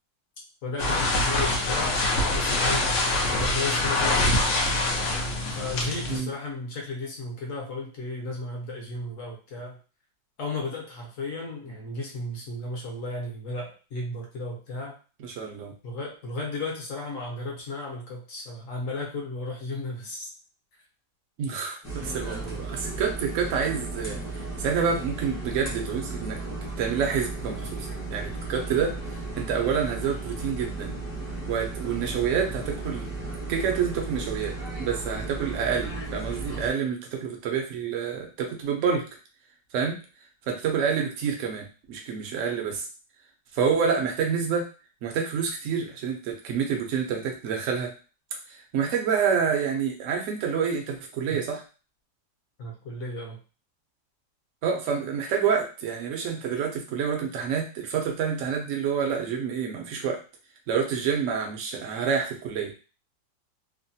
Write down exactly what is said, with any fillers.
But that زهقت الصراحة من شكل جسمي وكده، فقلت إيه لازم أبدأ جيم بقى وبتاع. أول ما بدأت حرفيا يعني جسمي بسم الله ما شاء الله يعني بدأ يكبر كده وبتاع. ما شاء الله. لغاية لغاية دلوقتي الصراحة ما جربتش إن أنا أعمل كات الصراحة، عمال آكل وأروح جيم بس. بس الموضوع بس الكات الكات عايز ساعتها بقى ممكن بجد تعوز انك تعملها حسب مخصوص. يعني الكات ده انت اولا هتزود بروتين جدا، وهت- والنشويات هتاكل كده كده لازم تاكل نشويات، بس هتاكل اقل. فاهم قصدي؟ اقل من اللي انت بتاكله في الطبيعي في ال- انت كنت بالبلك. فاهم؟ فانت تاكل اقل بكتير كمان، مش ك- مش اقل بس. فهو لا محتاج نسبة، ومحتاج فلوس كتير عشان انت كمية البروتين اللي انت محتاج تدخلها. ومحتاج بقى يعني عارف انت اللي هو ايه، انت في كلية صح؟ أنا في كلية أه. اه فمحتاج وقت. يعني يا باشا انت دلوقتي في كليه وراك امتحانات، الفتره بتاع الامتحانات دي اللي هو لا جيم ايه، ما فيش وقت. لو رحت الجيم مع- مش هريح في الكليه.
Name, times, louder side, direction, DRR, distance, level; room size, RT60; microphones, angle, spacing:
voice 1, 0.6-2.9 3.3-4.5 5.6-9.8 10.4-15.0 15.8-20.3 52.6-53.4, left 2 dB, 60° left, -1 dB, 0.9 m, -34 dB
sound 1, 0.8-6.2, left 2 dB, 85° left, 0.6 m, -25 dB
voice 2, 15.2-15.7 21.4-26.4 26.8-30.9 31.5-33.1 33.5-39.0 39.7-40.0 40.5-42.9 43.5-44.7 45.0-47.9 48.5-51.6 54.6-60.2 60.7-62.7, right 6 dB, 70° right, 2 dB, 0.7 m, -28 dB
sound 2, 21.8-36.7, right 3 dB, 35° left, 0.6 m, -35 dB
3.1 x 2.1 x 2.6 m, 0.35 s
omnidirectional pair, 2.0 m